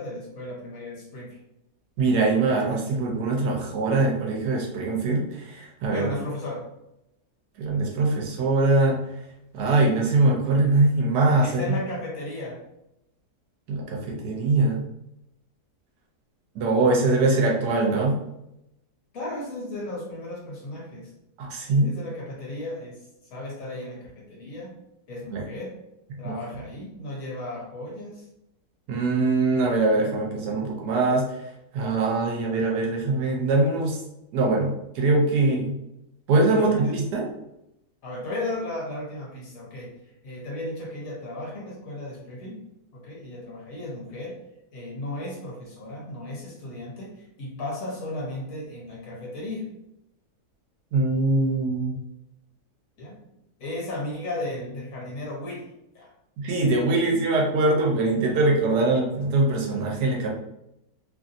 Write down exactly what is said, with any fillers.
de la escuela primaria de Springfield. Mira, ahí me agarraste porque una trabajadora del colegio de Springfield. A Pero no ver, es profesora. pero no es profesora. Ay, no se me ocurre nadie más. Está en la cafetería. La cafetería. No, ese debe ser actual, ¿no? Claro, ese es de los primeros personajes. Ah, Es sí. de la cafetería, es, sabe estar ahí en la cafetería, es La- mujer, trabaja ahí, no lleva joyas. Mm, a ver, a ver, déjame pensar un poco más. Ay, a ver, a ver, déjame. Dame unos. No, bueno, creo que. ¿Puedes darme otra Tienes, pista? a ver, te voy a dar la, la última pista, ok. Eh, te había dicho que ella trabaja en la escuela de Springfield, ok. Ella trabaja ahí, es mujer, eh, no es profesora, no es estudiante y pasa solamente en la cafetería, Mm, ¿ya? Es amiga del, del jardinero Willy. sí, de Willy sí me acuerdo, pero intento recordar al otro personaje.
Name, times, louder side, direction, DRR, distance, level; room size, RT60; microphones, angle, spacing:
voice 1, 0.0-1.4 5.9-6.6 11.4-12.6 19.1-21.1 21.8-24.7 25.1-25.7 26.2-28.3 36.6-37.0 38.0-42.6 42.9-44.4 44.7-49.7 53.0-53.2 53.6-55.7 55.9-56.1, left 1 dB, 60° left, -4 dB, 1.2 m, -35 dB
voice 2, 2.0-6.1 7.6-9.0 9.5-11.6 13.7-14.8 16.5-18.1 21.4-21.9 25.3-25.4 26.2-26.3 28.9-31.4 31.7-34.0 34.3-35.7 36.3-37.2 50.9-52.0 56.4-60.3, right 2 dB, 80° right, 0 dB, 1.2 m, -22 dB
3.0 x 2.6 x 2.5 m, 0.85 s
omnidirectional pair, 1.7 m